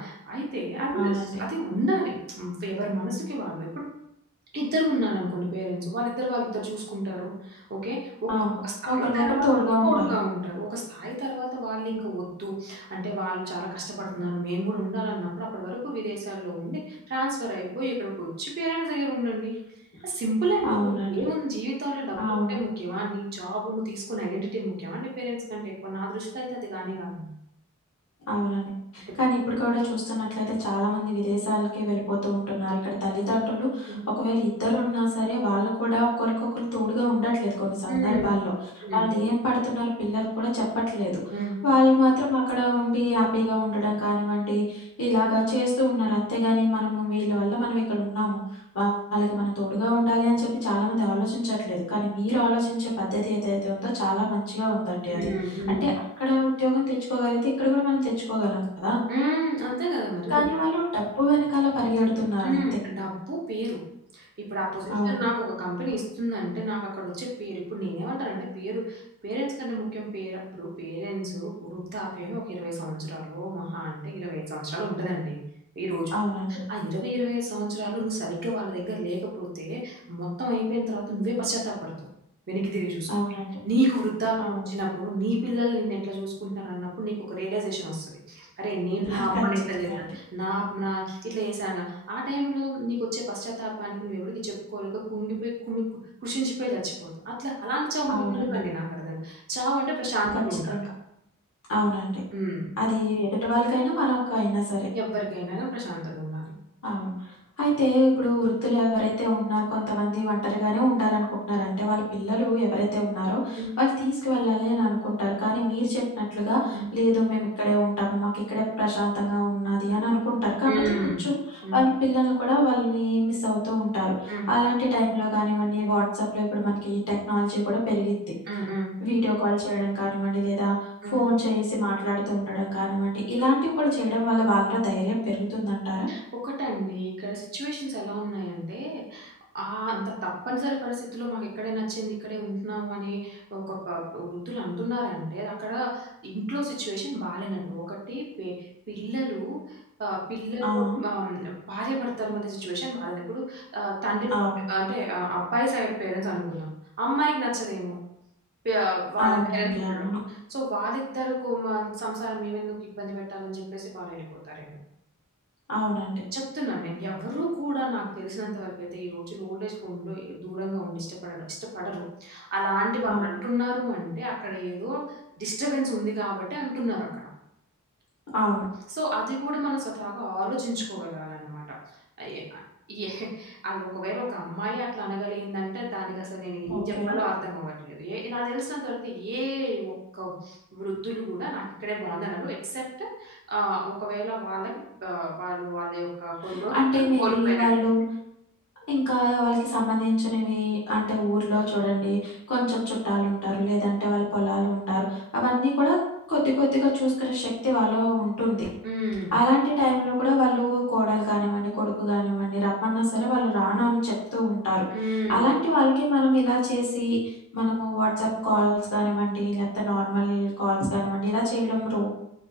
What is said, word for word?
అయితే అట్‌లీస్ట్ అవునండి. అది ఉండాలి. హ్మ్. ఎవరి మనసుకి వాళ్ళు. ఇప్పుడు ఇద్దరున్నారనుకోండి పేరెంట్స్. వాళ్ళిద్దరు వాళ్ళిద్దరు చూసుకుంటారు. ఓకే. ఒక అవును. ఒక స్థాయి ఒకరికొకరు తర్వాత తోడుగా ఉంటారు. తోడుగా ఉంటారు. ఒక స్థాయి తర్వాత వాళ్ళింక వద్దు అంటే వాళ్ళు చాలా కష్టపడుతున్నారు. మేము గూడా ఉండాలన్నప్పుడు అప్పటి వరకు విదేశాల్లో ఉండి ట్రాన్స్‌ఫర్ అయిపోయి ఇక్కడికొచ్చి పేరెంట్స్ దగ్గర ఉండండి. సింపుల్ అండి. అవునండి. ఏముంది జీవితంలో డబ్బొకటే అవును. ముఖ్యమా? నీ జాబ్ నువ్వు తీసుకున్న ఐడెంటిటీ ముఖ్యమా? నీ పేరెంట్స్ కంటే ఎక్కువ? నా దృష్టిలో అయితే అది గానే గాదండి. అవునండి. కానీ ఇప్పుడు కూడా చూస్తున్నట్లయితే చాలామంది విదేశాలకే వెళ్ళిపోతూ ఉంటున్నారు. ఇక్కడ తల్లిదండ్రులు హ్మ్. ఒకవేళ ఇద్దరున్నా సరే వాళ్ళు కూడా ఒకరికొకరు తోడుగా ఉండట్లేదు కొన్ని హ్మ్. సందర్భాల్లో. హ్మ్. వాళ్ళు ఏం పడుతున్నారో పిల్లలకి కూడా చెప్పట్లేదు. హ్మ్. వాళ్ళు మాత్రం అక్కడ ఉండి హ్యాపీగా ఉండడం కానివ్వండి, ఇలాగా చేస్తూ ఉన్నారు. అంతేగాని మనము వీళ్ళ వల్ల మనం ఇక్కడున్నాము. వాళ్ళకి మనం తోడుగా ఉండాలి అని చెప్పి చాలామంది ఆలోచించట్లేదు. కానీ మీరు ఆలోచించే పద్ధతి ఏదైతే ఉందో చాలా మంచిగా ఉందండి అది. హ్మ్. హ్మ్. అంటే అక్కడ ఉద్యోగం తెచ్చుకోగలిగితే ఇక్కడ కూడా మనం తెచ్చుకోగలం కదా! హ్మ్. అంతే గదా మరి. కానీ వాళ్ళు డబ్బు వెనకాల హ్మ్. పరిగెడుతున్నారంతే. డబ్బు, పేరు. ఇప్పుడు ఆ పొజిషన్ అవును. నాకొక కంపెనీ ఇస్తుందంటే నాకక్కడొచ్చే పేరు. ఇప్పుడు నేనేమంటానంటే పేరు పేరెంట్స్ కంటే ముఖ్యం పేరు. ఇప్పుడు పేరెంట్స్ వృద్ధాప్యమే ఒక ఇరవై సంవత్సరాలో మహా అంటే ఇరవై ఐదు సంవత్సరాలు ఉంటదండి ఈ రోజు. అవునండి. ఆ ఇరవై, ఇరవై ఐదు సంవత్సరాలు నువ్వు సరిగ్గా వాళ్ళ దగ్గర లేకపోతే మొత్తం అయిపోయిన తర్వాత నువ్వే పశ్చాత్తాపపడతావు. వెనక్కి తిరిగి చూసుకుంటే. అవునండి. నీకు వృద్ధాప్యం అవును. వచ్చినప్పుడు నీ పిల్లలు నిన్నెట్లా చూసుకుంటున్నారన్నప్పుడు నీకొక రియలైజేషన్ ఒస్తది. అరే! నేను మా అమ్మని ఇట్లా ఖచ్చితంగా చేశాను. అండి. నా నా ఇట్లా చేశానుగా. ఆ టైంలో నీకొచ్చే పశ్చాత్తాపానికి నువ్వెవరికీ చెప్పుకోలేక కుంగిపోయి కుమి కు కృషించిపోయి చచ్చిపోతావు. అట్లా అలాంటి చావు అవునండి. మనకెందుకండి నాకర్థం కాదు. చావంటే ప్రశాంతంగా ఉండాలి. ఖచ్చితంగా. అవునండి. హ్మ్. అది ఎదుటి వాళ్ళకైనా, మనకైనా సరే. ఎవ్వరికైనా గాని ప్రశాంతంగుండాలి. అవును. అయితే ఇప్పుడు వృద్ధులు ఎవరైతే ఉన్నారో కొంతమంది ఒంటరిగానే ఉండాలనుకుంటున్నారు. అంటే వాళ్ళ పిల్లలు ఎవరైతే ఉన్నారో హ్మ్. వాళ్ళు తీసుకువెళ్ళాలి అని అనుకుంటారు. కానీ మీరు చెప్పినట్లుగా హ్మ్. లేదు మేమిక్కడే ఉంటాము. మాకిక్కడే ప్రశాంతంగా ఉన్నది అని అనుకుంటారు. కాపోతే హ్మ్. కొంచెం హ్మ్. వాళ్ళ పిల్లల్ని కూడా వాళ్ళని మిస్ అవుతూ ఉంటారు. హ్మ్. అలాంటి టైంలో కానివ్వండి, వాట్సాప్‌లో ఇప్పుడు మనకి టెక్నాలజీ కూడా పెరిగిద్ది. హ్మ్. హ్మ్. వీడియో కాల్ చేయడం కానివ్వండి, లేదా హ్మ్. ఫోన్ చేసి మాట్లాడుతూ ఉండడం కానివ్వండి, ఇలాంటివి కూడా చేయడం వల్ల వాళ్ళలో ధైర్యం పెరుగుతుందంటారా? ఒకటండి ఇక్కడ సిట్యుయేషన్స్ ఎలా ఉన్నాయంటే, ఆహ్, అంత తప్పనిసరి పరిస్థితిలో మాకిక్కడే నచ్చింది, ఇక్కడే ఉంటున్నాము అని ఒక ప వృద్ధులు అంటున్నారంటే, అక్కడ ఇంట్లో సిట్యుయేషన్ బాలేనట్టు. ఒకటి పె పిల్లలు ఆహ్, పిల్లలు ఆ! ఆహ్, భార్యాభర్తల మధ్య సిట్యుయేషన్ బాలేదు. ఇప్పుడు ఆహ్, తండ్రి అవును. అంటే ఆహ్, అబ్బాయి సైడ్ పేరెంట్స్ అనుకుందాం. అమ్మాయికి నచ్చదేమో. ప వాళ్ళ పేరెంట్స్ అవునండి. ఉండడం. అవును. సో, వాళ్ళిద్దరికి మ సంసారం మేమెందుకు ఇబ్బంది పెట్టాలని చెప్పేసి వాళ్ళెళ్ళిపోతారేమో. అవునండి. చెప్తున్నాను నేను. ఎవరు కూడా నాకు తెలిసినంత వరకైతే ఈ రోజుల్లో ఓల్డ్ ఏజ్ హోమ్‌లో దూరంగా ఉండి ఇష్టపడడం ఇష్టపడరు. అలాంటి వాళ్ళు అవును. అంటున్నారు అంటే అక్కడ ఏదో డిస్టర్బెన్స్ ఉంది కాబట్టి అంటున్నారక్కడ. అవును. సో, అది కూడా మనం స్వతహాగా ఆలోచించుకోగలగాలన్నమాట. ఎ ఎ అది ఒకవేళ ఒక అమ్మాయి అట్లా అనగలిగిందంటే దానికసలు నేను ఏం ఓకే. జెప్పాలో అర్థం అవ్వట్లేదు. ఏ నాకు తెలిసినంత వరకు ఏ ఒక్క వృద్ధులు గూడా నాకిక్కడే బావుందనరు. ఎక్సెప్ట్ ఆహ్, ఒకవేళ వాళ్ళకి ఆహ్, వాళ్ళు వాళ్ళ యొక్క కొన్ని అంటే రోజులు మేబీ వాళ్ళు కోల్పోయినట్టయితే. ఇంకా వాళ్ళకి సంబంధించినవి అంటే ఊర్లో చూడండి కొంచెం చుట్టాలుంటారు. లేదంటే వాళ్ళ పొలాలు ఉంటారు. అవన్నీ కూడా కొద్ది కొద్దిగా చూసుకునే శక్తి వాళ్ళలో ఉంటుంది. హ్మ్. అలాంటి టైంలో కూడా వాళ్ళు కోడలు కానివ్వండి, కొడుకు గానివ్వండి రమ్మన్నా సరే వాళ్ళు రాను అని చెప్తూ ఉంటారు. హ్మ్. అలాంటి వాళ్ళకి మనం ఇలా చేసి మనము వాట్సాప్ కాల్స్ కానివ్వండి, లేకపోతే నార్మల్ కాల్స్ కానివ్వండి ఇలా చేయడం రో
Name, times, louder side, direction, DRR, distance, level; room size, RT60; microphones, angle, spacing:
voice 1, 0.0-3.9 4.5-8.3 8.6-9.4 9.8-19.5 20.0-22.2 22.5-27.3 33.9-34.0 37.9-38.3 38.8-39.1 41.3-41.5 55.1-55.9 59.1-60.5 62.4-63.8 64.1-75.4 75.8-76.1 76.7-82.1 82.5-83.1 83.6-95.8 96.2-100.7 102.3-102.7 104.9-106.6 113.6-113.7 116.7-116.9 120.6-121.2 121.6-121.8 124.3-124.5 128.5-128.9 131.0-131.2 136.1-148.5 148.9-154.3 154.7-156.7 157.0-157.9 158.6-160.1 160.5-164.8 166.3-175.0 175.4-177.3 178.9-181.6 182.2-182.6 182.9-194.7 195.0-197.7 208.8-209.3 214.9-215.5, right 1 dB, 45° right, -2 dB, 0.6 m, -30 dB
voice 2, 0.9-1.4 8.3-8.6 8.9-10.1 20.6-21.2 22.2-22.6 28.3-41.1 41.6-48.4 48.7-55.3 55.7-55.9 56.2-59.0 60.3-62.6 64.9-65.2 76.1-76.6 83.1-83.6 84.4-84.7 89.1-89.4 89.9-90.0 98.1-98.5 100.7-100.9 101.7-102.2 102.8-104.9 106.8-107.1 107.6-120.7 121.2-121.4 121.7-128.3 129.0-130.8 131.1-136.1 150.6-151.0 154.3-154.6 159.2-160.2 165.7-166.1 173.1-173.3 178.3-178.7 186.7-187.2 196.5-198.0 198.9-206.0 206.3-208.7 209.3-214.8 215.3-222.1, equal, 65° left, -4 dB, 0.8 m, -25 dB
2.6 x 2.3 x 2.3 m, 0.78 s
head